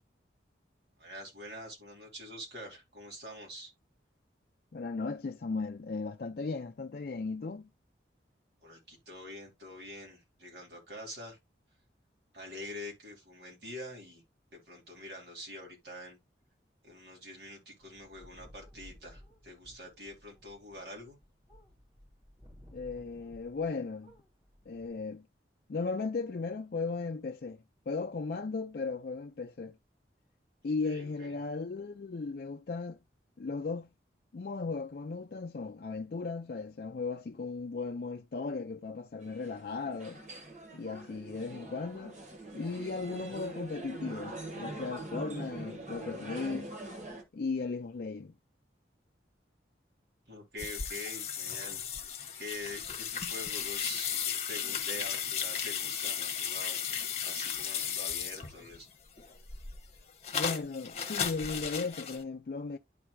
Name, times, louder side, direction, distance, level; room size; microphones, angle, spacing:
voice 1, 1.0-3.7 8.6-11.4 12.3-14.2 14.5-16.2 16.8-21.2 30.8-31.4 43.1-43.4 50.3-51.8 52.4-54.1 54.5-56.8 57.2-58.9, left 1 dB, 65° right, 2.9 m, -45 dB
voice 2, 4.7-7.7 22.7-24.1 24.7-25.2 25.7-29.8 30.6-33.0 33.4-33.9 34.3-40.2 40.7-42.2 42.5-46.7 47.3-48.3 60.3-62.8, left 4 dB, 55° left, 0.4 m, -36 dB
sound 1, 17.8-23.8 24.0-24.9, equal, 25° right, 2.3 m, -56 dB
sound 2, 39.2-47.2, right 2 dB, 40° right, 1.4 m, -43 dB
sound 3, 50.6-58.8 59.2-62.2, left 8 dB, 35° left, 1.0 m, -35 dB
12.0 x 4.4 x 2.2 m
head